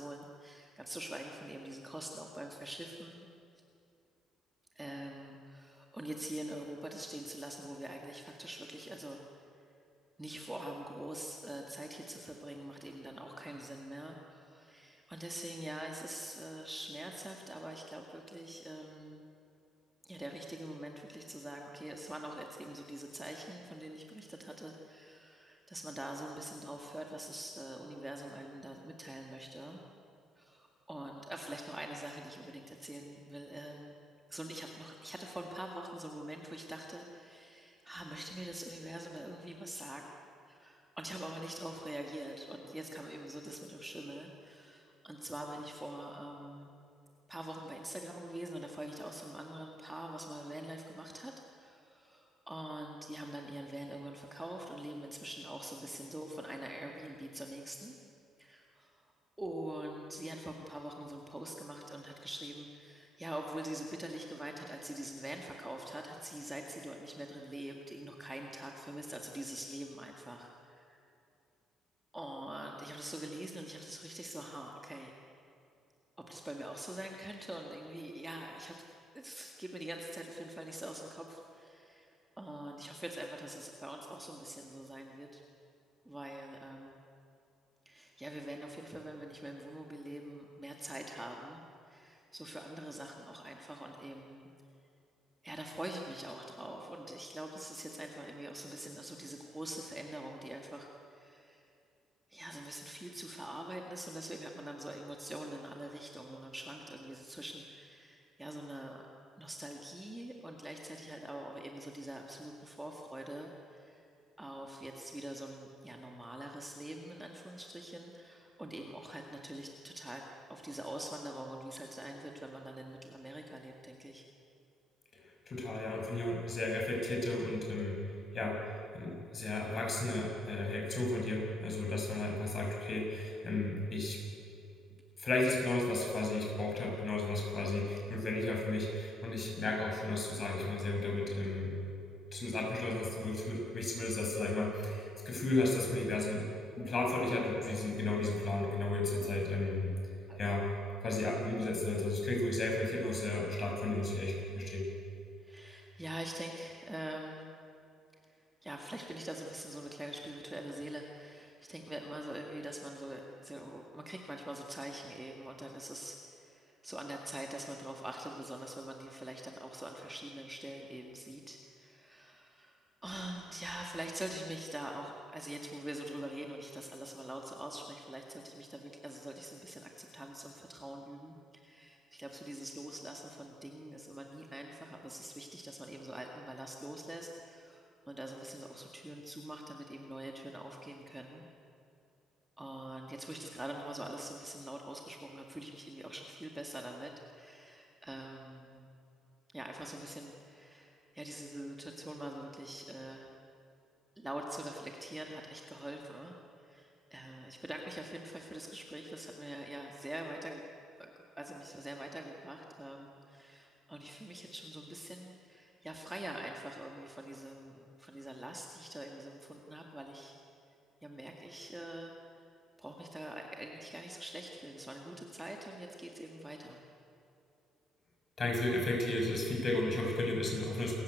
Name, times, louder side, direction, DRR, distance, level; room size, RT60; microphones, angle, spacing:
voice 1, 0.0-3.3 4.8-9.6 10.2-19.2 20.0-29.8 30.4-34.0 34.3-40.0 40.5-46.7 47.3-58.0 58.4-59.1 59.4-71.0 72.1-75.1 76.2-78.8 79.1-85.4 86.1-87.0 87.9-94.5 95.4-101.6 102.3-109.0 109.4-114.0 114.4-120.2 120.5-124.2 150.3-150.4 155.4-157.5 158.6-191.4 192.6-198.9 199.5-203.3 204.2-210.6 211.0-220.3 221.0-222.1 222.4-222.5 222.8-226.8, right 1 dB, 10° right, 1 dB, 2.0 m, -45 dB
voice 2, 125.5-128.0 128.3-128.6 128.9-134.2 135.2-141.7 142.3-146.4 146.8-149.9 150.3-150.7 151.0-154.9 228.4-230.9, left 2 dB, 35° left, 0 dB, 6.1 m, -34 dB
28.0 x 15.0 x 9.4 m, 2.6 s
cardioid pair, 135°, 0 cm